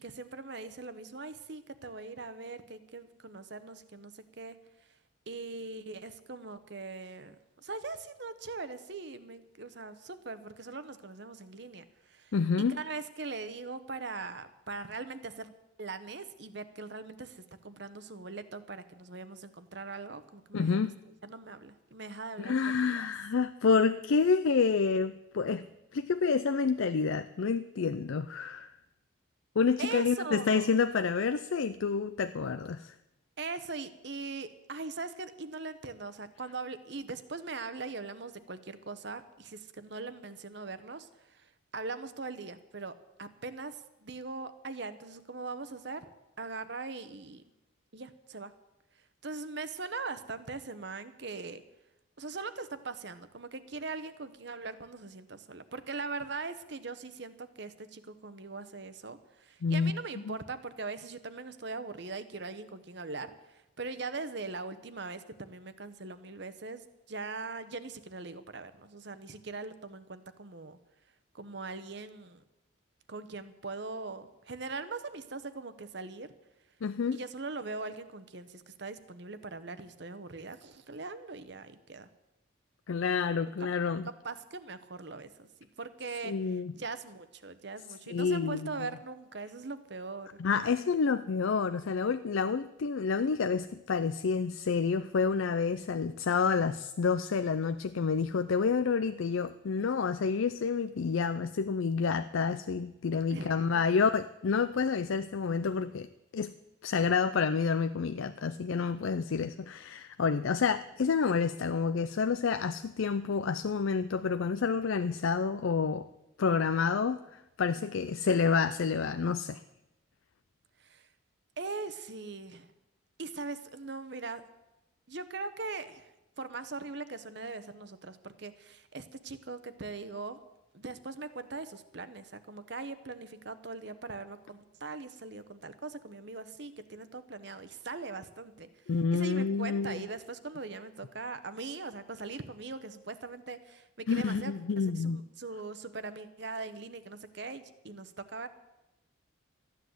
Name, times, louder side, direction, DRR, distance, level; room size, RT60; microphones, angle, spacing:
voice 1, 0.0-4.6 5.3-7.3 7.6-12.3 12.7-15.5 15.8-22.6 22.8-23.1 29.8-30.7 33.4-46.1 46.4-47.4 47.9-48.5 49.2-51.6 52.2-70.8 71.3-72.4 73.1-76.3 77.1-82.1 83.4-83.5 84.0-85.5 85.8-90.4 103.3-104.1 117.8-118.2 120.8-121.1 121.6-122.7 123.2-124.4 125.1-126.1 126.4-130.4 130.7-138.7 139.1-148.5, right 3 dB, 55° right, 12 dB, 0.9 m, -41 dB
voice 2, 12.3-12.8 20.5-21.0 22.4-25.6 25.9-28.7 29.6-32.9 59.6-60.4 76.8-77.2 82.9-84.1 86.2-86.7 88.1-88.9 90.4-106.1 106.3-106.5 106.8-116.1 116.4-119.6 138.9-140.1 144.1-145.2, left 5 dB, 75° left, 12 dB, 0.4 m, -29 dB
13.5 x 10.5 x 7.9 m, 0.96 s
head